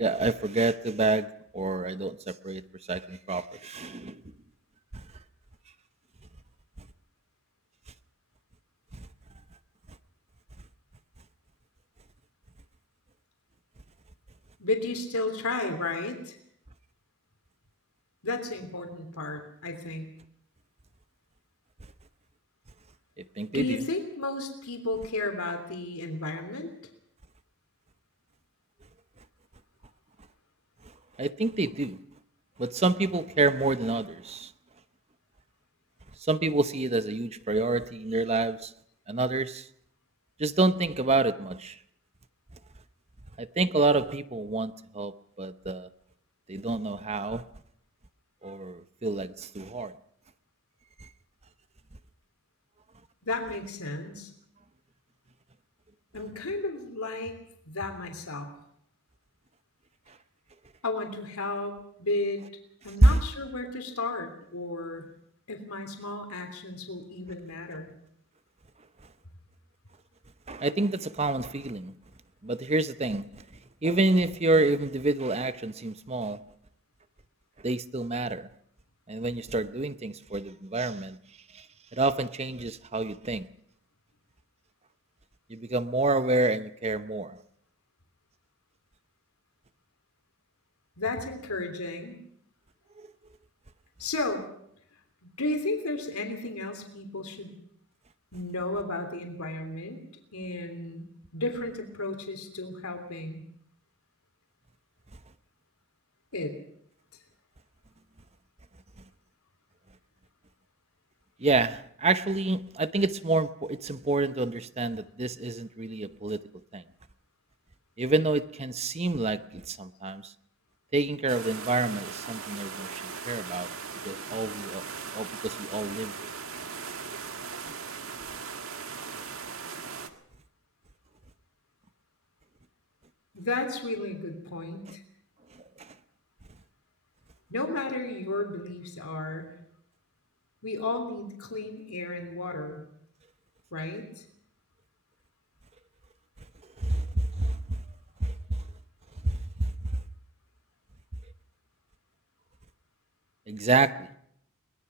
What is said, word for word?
Yeah, I forget to bag or I don't separate recycling properly. But you still try, right? That's the important part, I think. I think Do they you do. think most people care about the environment? I think they do. But some people care more than others. Some people see it as a huge priority in their lives, and others just don't think about it much. I think a lot of people want to help, but uh, they don't know how or feel like it's too hard. That makes sense. I'm kind of like that myself. I want to help, but I'm not sure where to start or if my small actions will even matter. I think that's a common feeling. But here's the thing, even if your individual actions seem small, they still matter. And when you start doing things for the environment, it often changes how you think. You become more aware and you care more. That's encouraging. So, do you think there's anything else people should know about the environment and different approaches to helping it? Yeah, actually, I think it's more impo- it's important to understand that this isn't really a political thing. Even though it can seem like it sometimes, taking care of the environment is something everyone should care about because all we all, all because we all live here. That's really a good point. No matter your beliefs are, we all need clean air and water, right? Exactly.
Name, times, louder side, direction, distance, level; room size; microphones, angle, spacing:
voice 1, 0.0-4.2 4.9-5.0 23.4-23.8 31.2-32.0 32.6-34.5 36.2-38.7 39.1-39.7 40.4-41.8 43.4-45.9 46.5-47.4 48.4-49.9 51.0-51.1 63.0-63.2 70.5-71.9 72.4-73.4 73.8-76.4 77.6-78.5 79.1-81.2 81.5-81.7 81.9-83.5 85.5-87.4 93.0-93.1 111.4-116.4 116.7-116.8 118.0-120.3 120.9-123.7 124.0-124.8 125.1-126.2 129.1-129.3 135.8-135.9 146.8-147.8 148.2-148.6 149.2-150.0 153.5-154.1, right 2 dB, 30° right, 0.8 m, -28 dB
voice 2, 14.6-16.4 18.2-20.1 23.5-26.7 53.2-54.3 56.1-57.4 57.6-58.5 60.8-62.4 62.8-65.0 65.5-67.9 91.0-92.2 94.0-94.4 95.2-97.5 98.3-100.0 100.3-101.0 101.3-103.4 106.3-106.5 133.3-135.0 137.5-139.5 140.6-142.8 143.7-144.2, left 2 dB, 90° left, 3.2 m, -33 dB
sound 1, 121.3-130.1, right 5 dB, 70° right, 1.8 m, -39 dB
23.0 x 20.5 x 6.0 m
head